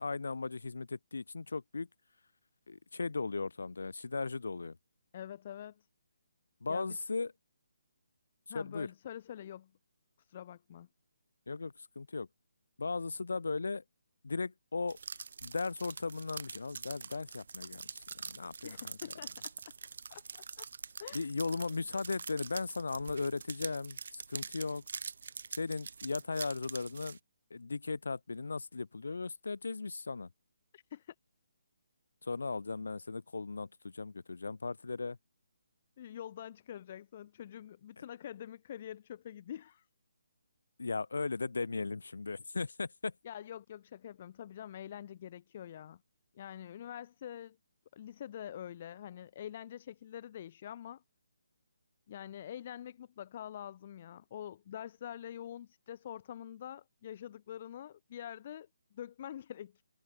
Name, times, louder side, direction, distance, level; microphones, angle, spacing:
voice 1, 0.0-1.9 2.7-4.8 6.6-7.3 8.5-8.9 11.5-12.3 12.8-13.8 14.2-15.0 15.4-19.0 21.1-24.8 25.5-27.2 27.5-30.3 32.2-35.2 40.8-43.1, left 4 dB, 85° left, 0.5 m, -37 dB
voice 2, 5.1-5.9 6.7-7.0 8.5-9.7 10.2-10.9 18.6-19.5 20.1-20.7 21.0-21.3 30.7-31.1 36.0-39.9 43.2-46.0 46.3-47.6 47.9-51.0 52.1-59.8, left 10 dB, 25° left, 0.4 m, -46 dB
sound 1, 14.9-27.2, right 5 dB, 55° right, 0.5 m, -45 dB
hypercardioid pair, 175°, 0 cm